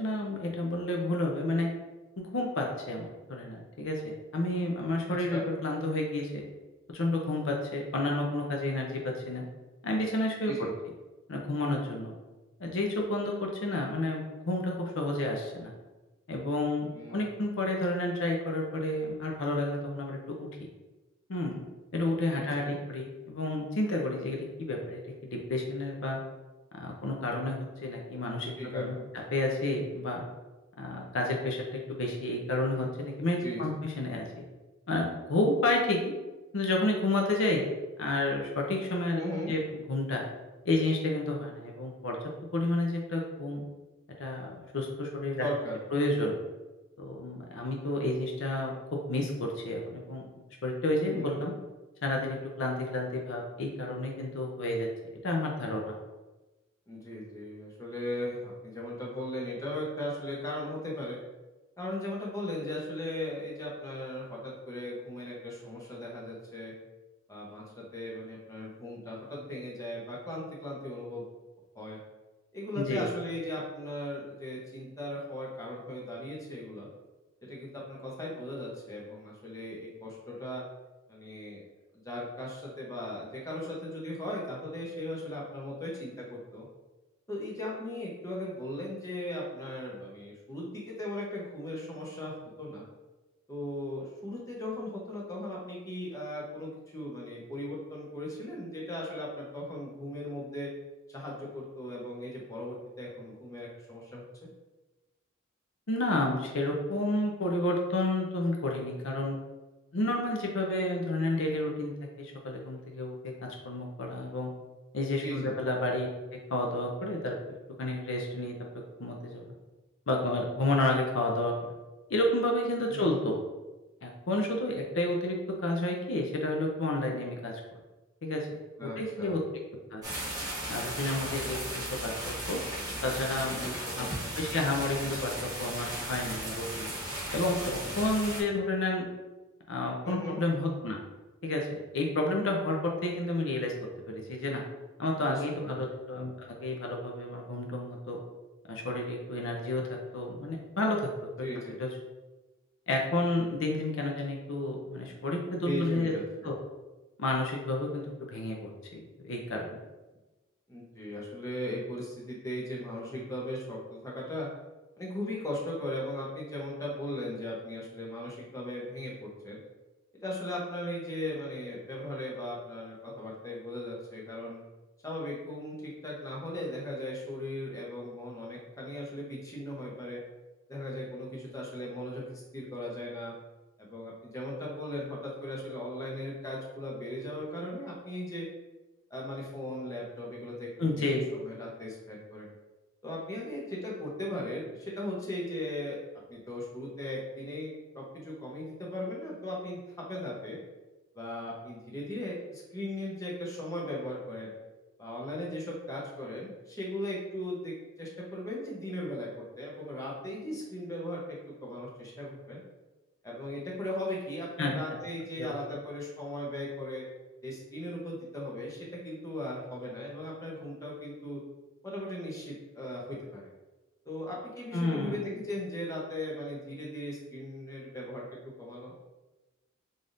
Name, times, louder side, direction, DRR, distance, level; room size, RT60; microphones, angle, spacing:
voice 1, 0.0-1.7 2.2-6.4 6.9-9.4 9.8-10.7 11.3-12.1 12.6-15.7 16.3-20.5 21.3-21.6 21.9-26.2 26.7-28.9 29.3-30.2 30.8-34.4 34.9-36.0 36.5-37.7 38.0-40.2 40.7-42.2 42.5-43.6 44.2-45.5 45.9-46.3 47.0-48.8 49.1-50.2 50.6-51.5 52.0-54.9 55.2-55.9 72.8-73.1 105.9-109.4 109.9-111.9 112.2-113.2 113.6-114.5 114.9-116.1 116.5-117.3 117.8-118.5 119.0-119.5 120.1-121.5 122.1-123.4 124.0-127.5 128.2-129.4 129.9-130.0 130.7-131.6 132.0-132.6 133.0-133.7 133.9-134.1 134.4-136.9 137.3-139.1 139.7-141.0 141.4-143.7 144.1-144.6 145.0-148.2 148.7-149.8 150.1-151.1 151.8-151.9 152.9-156.1 156.4-156.5 157.2-158.0 158.3-159.7 190.8-191.3 214.6-215.0 215.4-215.6 224.7-225.2, left 2 dB, 65° left, 1 dB, 0.6 m, -31 dB
voice 2, 5.1-5.4 10.5-10.7 16.9-17.3 22.6-22.8 28.6-29.0 33.4-33.6 39.1-39.5 45.4-45.8 51.0-51.4 56.9-61.2 61.8-66.7 67.3-71.2 71.7-72.0 72.5-76.9 77.4-80.6 81.1-81.6 82.0-86.7 87.3-92.9 93.5-100.7 101.1-104.5 115.2-115.5 122.9-123.1 128.8-129.4 133.6-134.2 140.0-140.4 145.2-145.7 151.4-151.8 155.6-156.5 160.7-164.5 165.0-169.6 170.2-174.6 175.0-180.2 180.7-183.3 183.8-188.5 189.1-192.5 193.0-196.0 196.3-200.6 201.1-204.5 205.0-211.2 211.5-212.6 213.2-217.0 217.4-221.4 221.8-223.5 224.1-228.2 228.6-228.9, left 1 dB, 15° left, -4 dB, 0.8 m, -38 dB
sound 1, 130.0-138.4, right 1 dB, 20° right, 1.0 m, -36 dB
3.9 x 3.4 x 2.5 m, 1.1 s
head